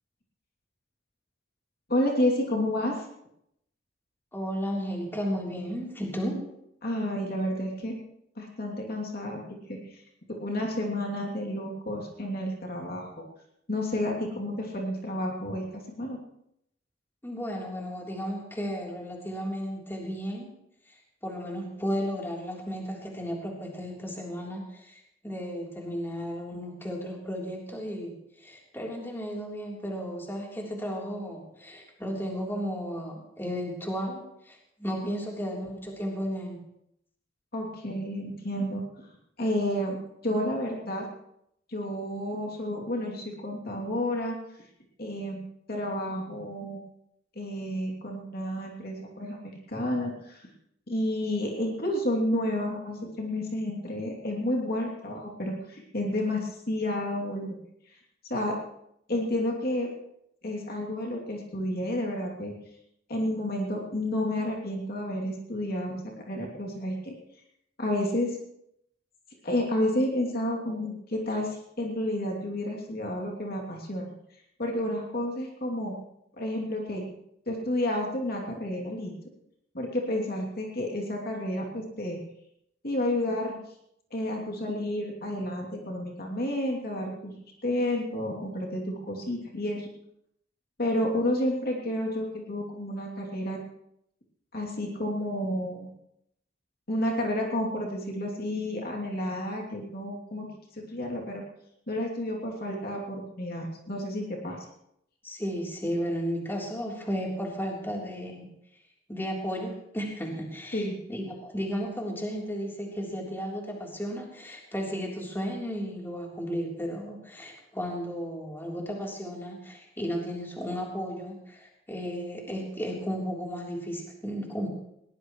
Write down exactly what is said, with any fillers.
Hola Jessy, ¿cómo vas? Hola Angélica, muy bien. ¿Y tú? Ay, la verdad es que bastante cansada porque tuve una semana de locos en el trabajo. No sé a ti cómo te fue en el trabajo esta semana. Bueno, bueno, digamos que relativamente bien. Por lo menos pude lograr las metas que tenía propuestas esta semana de terminar unos que otros proyectos y realmente me ha ido bien, pero sabes que este trabajo lo tengo como eventual. No pienso quedarme mucho tiempo en él. Ok, entiendo. Eh, yo la verdad, yo soy, bueno, yo soy contadora, eh, trabajo eh, con una empresa pues americana y e incluso soy nueva, hace tres meses entré, es muy bueno el trabajo, pero es demasiado volumen. O sea, entiendo que es algo de lo que estudié, de verdad que en mi momento no me arrepiento de haber estudiado esa carrera, pero sabes que a veces, eh, a veces he pensado como, ¿qué tal si en realidad yo hubiera estudiado lo que me apasiona? Porque una cosa es como, por ejemplo, que tú estudiaste una carrera, listo, porque pensaste que esa carrera pues te, te iba a ayudar eh, a tu salir adelante económicamente, a dar tu sustento, a comprarte tus cositas y eso. Pero uno siempre creo yo que tuvo como una carrera así como una carrera como por decirlo así, anhelada, que uno como que quiso estudiarla, pero no la estudió por falta de oportunidades. No sé si te pasa. Sí, sí, bueno, en mi caso fue por falta de, de apoyo. Sí, Digamos, digamos que mucha gente dice que si a ti algo te apasiona, persigue tu sueño y lo vas a cumplir, pero cuando algo te apasiona y no tienes un apoyo, eh, es, es como un poco más difícil.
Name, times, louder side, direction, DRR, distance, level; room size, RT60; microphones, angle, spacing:
voice 1, 1.9-3.0 6.8-8.0 8.4-10.0 10.3-13.1 13.7-16.2 37.5-38.8 39.4-40.0 40.2-41.1 41.7-44.4 45.0-45.4 45.7-46.8 47.4-50.4 50.9-57.6 58.3-58.6 59.1-59.9 60.4-62.5 63.1-67.1 67.8-68.4 69.4-74.1 74.6-75.9 76.4-77.0 77.5-79.1 79.7-82.2 82.8-83.5 84.1-87.3 87.6-89.9 90.8-93.6 94.5-95.9 96.9-100.5 100.8-101.4 101.9-104.6 110.7-111.0, left 1 dB, 55° left, -1 dB, 2.9 m, -30 dB
voice 2, 4.3-6.4 17.2-20.5 21.2-36.7 105.2-108.5 109.1-124.7, equal, 10° left, -2 dB, 3.5 m, -34 dB
21.0 x 18.5 x 3.2 m, 0.77 s
head